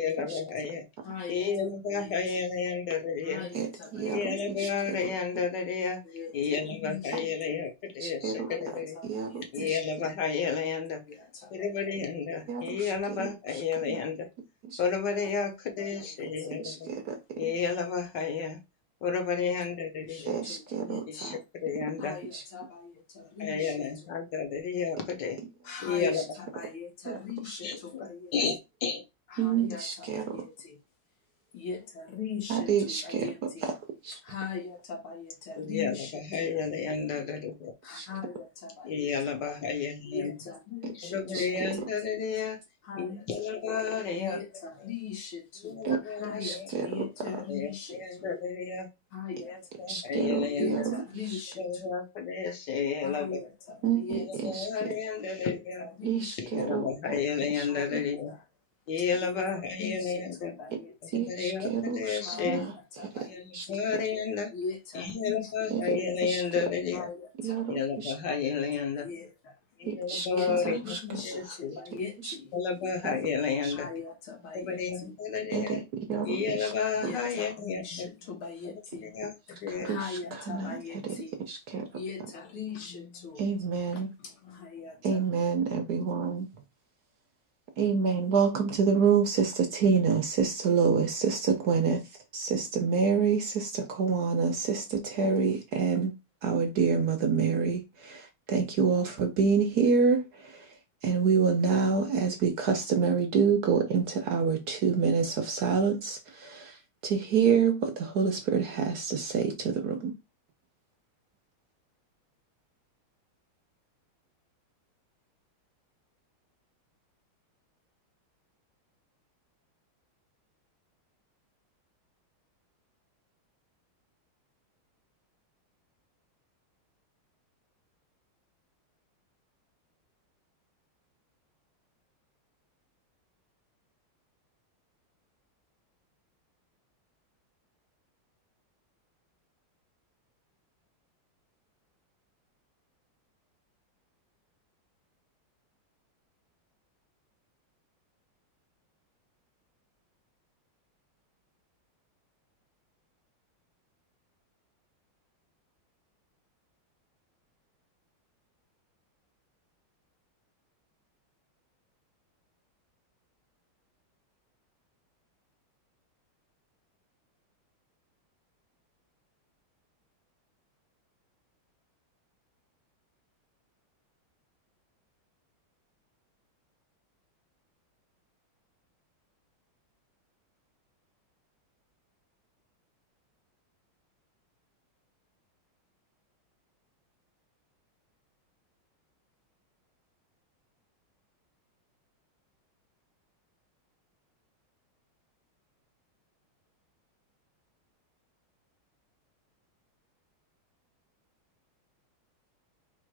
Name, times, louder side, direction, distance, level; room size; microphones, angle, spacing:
voice 1, 0.0-0.8 1.3-3.5 4.0-6.0 6.3-9.0 9.5-11.0 11.5-14.3 14.8-16.9 17.4-18.6 19.0-20.3 21.1-22.2 23.4-25.4 25.8-26.2 27.6-29.0 35.6-37.7 38.8-40.3 41.0-42.6 43.0-44.4 44.8-44.9 45.6-46.7 47.5-48.9 49.4-50.8 51.6-53.4 54.2-55.9 56.4-58.3 58.9-60.5 61.1-62.6 63.2-64.5 64.9-67.1 67.7-69.1 69.8-71.0 71.2-71.8 72.5-73.9 74.5-75.8 76.2-78.1 78.6-79.3 79.6-79.9, left 6 dB, 65° left, 1.5 m, -32 dB
voice 2, 1.0-1.5 1.9-2.3 3.2-4.2 6.0-7.3 8.5-9.7 11.1-11.9 15.8-16.6 19.4-19.5 20.0-21.3 22.0-24.1 25.6-28.3 29.3-30.8 31.5-33.7 34.2-36.1 36.4-36.8 37.1-37.2 37.8-39.3 40.0-41.9 42.8-43.3 44.1-48.3 49.1-49.7 50.5-51.9 53.0-54.5 55.5-56.5 57.7-58.4 59.1-59.4 59.6-61.2 62.2-63.8 64.5-65.7 66.9-67.6 69.0-69.5 70.3-72.5 73.7-75.2 77.0-79.2 79.5-81.4 81.9-83.4 83.9-85.2, left 5 dB, 85° left, 2.1 m, -41 dB
voice 3, 3.5-5.1 8.0-8.8 9.0-9.8 12.5-13.6 13.9-14.0 14.7-14.8 16.6-17.5 20.3-21.4 22.3-22.4 26.1-26.2 27.0-27.2 27.4-27.6 29.4-30.5 32.5-33.8 34.0-34.2 37.9-38.1 40.8-40.9 41.3-41.8 45.8-46.0 46.4-47.3 49.9-51.4 53.8-54.9 56.0-57.2 57.5-58.0 60.7-60.8 61.1-62.7 63.0-64.0 65.7-66.4 67.4-68.1 69.8-71.2 72.2-72.3 73.0-73.1 73.6-73.7 75.5-76.7 77.0-77.1 79.7-81.9 83.4-84.1 85.0-86.5 87.8-96.1 96.4-110.2, right 6 dB, 65° right, 1.0 m, -28 dB
4.6 x 2.5 x 4.6 m
omnidirectional pair, 2.2 m